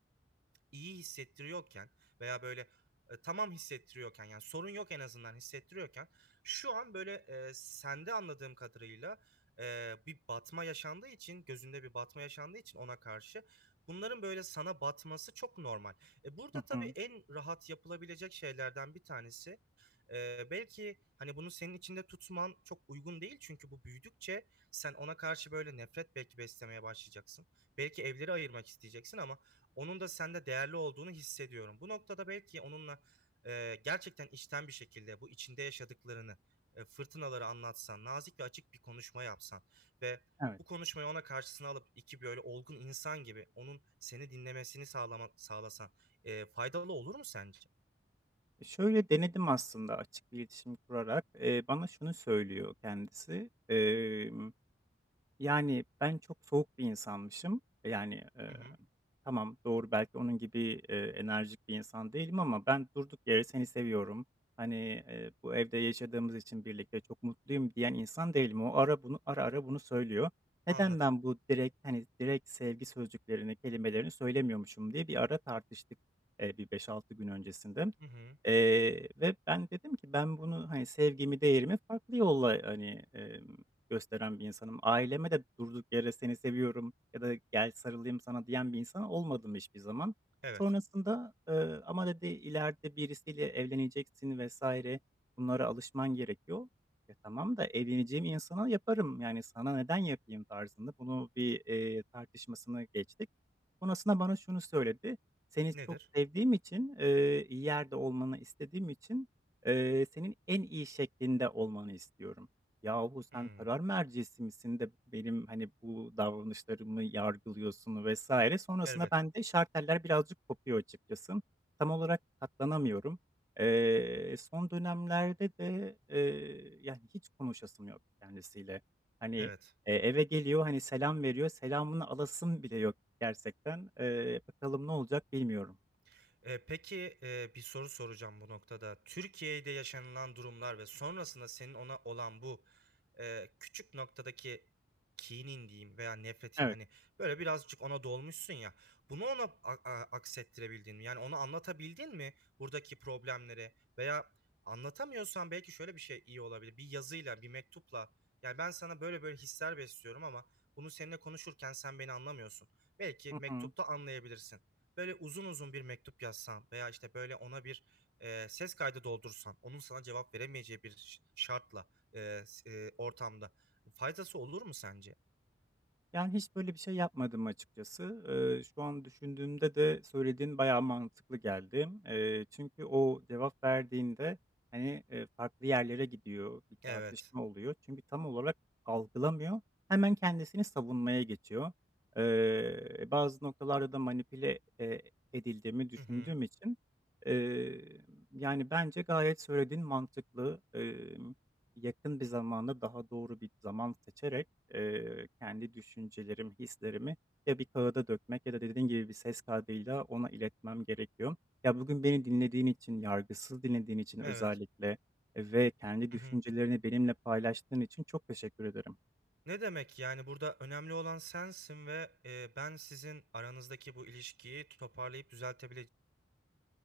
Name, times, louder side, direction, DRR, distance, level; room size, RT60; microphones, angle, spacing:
voice 1, 0.7-1.9 2.2-2.7 3.1-9.2 9.6-24.4 24.7-27.4 27.8-33.0 33.4-36.4 36.7-40.2 40.7-45.9 46.2-47.6 58.5-58.8 70.7-71.0 78.0-78.4 90.4-90.6 105.7-106.0 113.3-113.7 118.8-119.1 129.4-129.7 136.1-142.8 143.2-144.6 145.2-146.8 147.2-152.3 152.6-153.7 154.0-154.3 154.6-158.1 158.4-160.5 160.8-162.6 163.0-164.6 165.0-167.8 168.2-171.9 172.1-173.5 174.0-175.1 186.8-187.3 196.0-196.3 214.2-214.5 216.1-216.4 219.5-225.9, right 3 dB, 60° right, 4.8 m, -43 dB
voice 2, 48.6-50.1 50.3-54.5 55.4-56.2 56.5-58.6 59.3-64.2 64.6-70.3 70.7-75.8 76.4-77.9 78.4-83.6 83.9-90.1 90.6-95.0 95.4-96.7 97.2-103.0 103.8-105.2 105.5-109.3 109.6-112.5 112.8-120.3 120.7-121.4 121.8-122.2 122.6-123.2 123.6-127.0 127.4-128.8 129.2-129.5 129.9-132.9 133.2-133.4 133.7-135.7 146.6-146.7 163.3-163.7 176.1-184.4 184.7-186.6 186.9-188.5 188.9-189.6 189.9-191.7 192.2-195.0 195.3-196.8 197.2-200.1 200.3-201.3 201.8-203.9 204.2-204.4 204.7-207.2 207.5-211.4 211.6-215.0 215.4-217.9 218.3-218.9, right 1 dB, 20° right, 1.9 m, -35 dB
open air
head